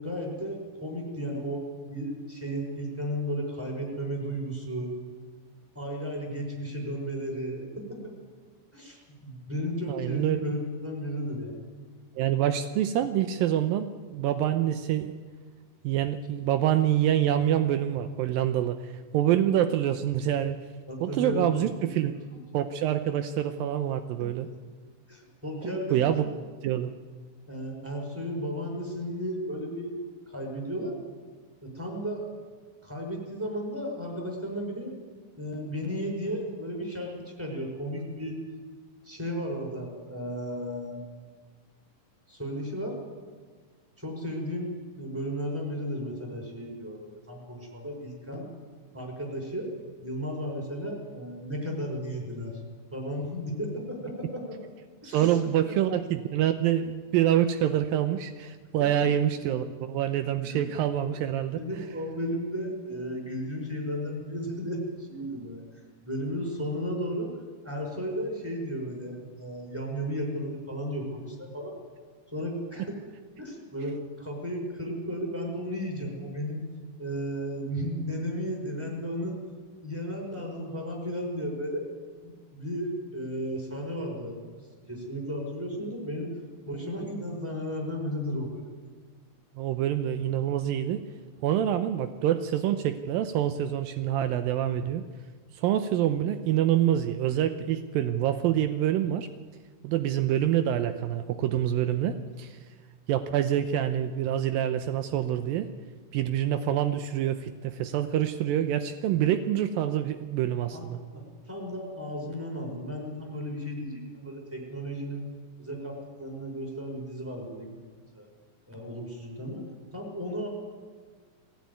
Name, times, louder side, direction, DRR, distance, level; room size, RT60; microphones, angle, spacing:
voice 1, 0.0-4.9 5.7-8.1 8.7-11.5 20.9-22.1 25.1-26.3 27.5-29.9 30.3-31.0 31.6-32.2 32.8-34.9 35.4-37.1 37.4-38.4 39.0-41.0 42.3-42.9 44.0-48.5 48.9-49.7 50.0-52.6 52.9-54.6 55.0-55.4 58.8-59.1 59.4-59.5 60.4-60.8 61.6-65.6 66.0-67.3 67.6-71.8 72.3-72.9 73.4-76.6 77.0-79.4 79.8-81.8 82.2-84.4 84.9-86.3 86.7-88.6 110.7-110.8 111.1-115.3 115.6-117.7 118.1-118.3 118.7-119.6 119.9-120.5, equal, 5° right, 1 dB, 4.6 m, -34 dB
voice 2, 9.9-10.4 12.2-15.1 15.8-20.6 21.0-22.1 22.5-24.5 25.6-26.3 26.6-26.9 55.0-61.6 89.6-91.0 91.4-95.0 95.5-99.3 99.8-102.6 103.1-105.7 106.1-111.0, right 11 dB, 80° right, 9 dB, 2.4 m, -26 dB
19.5 x 16.5 x 9.5 m, 1.5 s
omnidirectional pair, 4.2 m